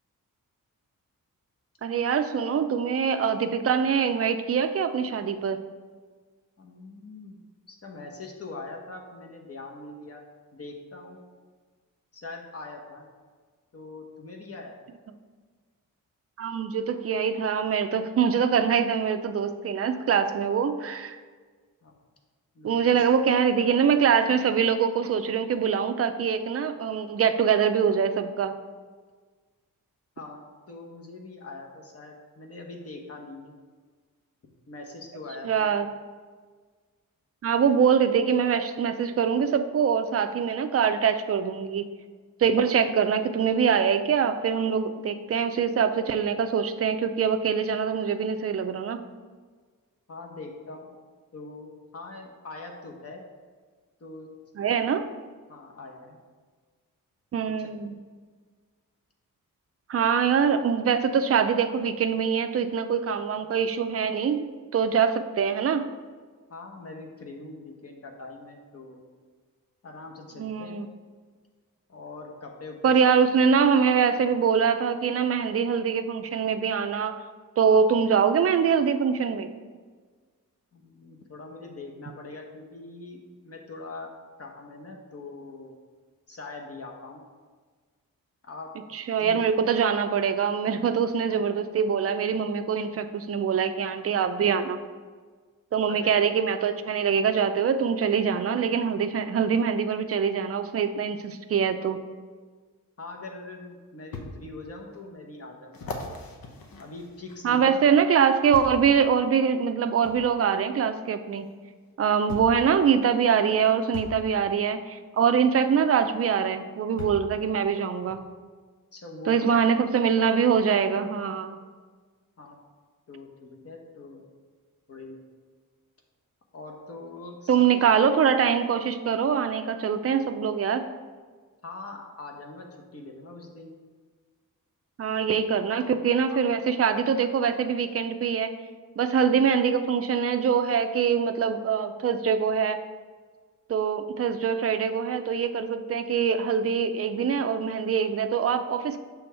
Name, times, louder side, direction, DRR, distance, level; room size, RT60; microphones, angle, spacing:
voice 1, 1.8-5.6 16.4-21.2 22.6-28.6 35.4-35.9 37.4-41.9 42.4-49.0 54.6-55.1 57.3-57.9 59.9-65.9 70.4-70.9 72.8-77.1 77.6-79.5 88.9-94.8 95.7-102.0 107.4-111.5 112.0-118.2 119.3-121.6 127.5-130.9 135.0-138.5 139.0-142.8 143.7-149.0, right 7 dB, 45° right, 9 dB, 0.4 m, -24 dB
voice 2, 6.6-7.4 7.7-10.2 10.5-11.2 12.1-13.1 13.7-14.8 21.8-21.9 22.5-23.0 30.2-33.6 34.7-35.7 50.1-50.9 51.3-53.2 54.0-54.3 55.5-56.2 57.5-57.7 66.5-69.0 69.8-70.7 71.9-72.9 80.7-83.2 83.4-84.1 84.4-85.7 86.3-87.2 88.4-89.4 95.9-96.1 103.0-106.0 106.8-107.8 118.9-119.6 122.4-122.6 123.1-124.2 124.9-125.2 126.5-127.8 131.6-133.7 136.3-136.4, left 3 dB, 45° left, 2 dB, 1.0 m, -42 dB
sound 1, 103.0-103.1 104.1-104.3 104.9-105.0 105.7-107.6 108.5-108.9 110.0-110.2 111.5-111.6 112.3-112.6 113.9-114.2 115.8-115.9 117.0-117.3 118.1-118.2, left 3 dB, 80° left, 0.9 m, -38 dB
6.9 x 3.4 x 5.6 m, 1.5 s
wide cardioid pair, 125°, 34 cm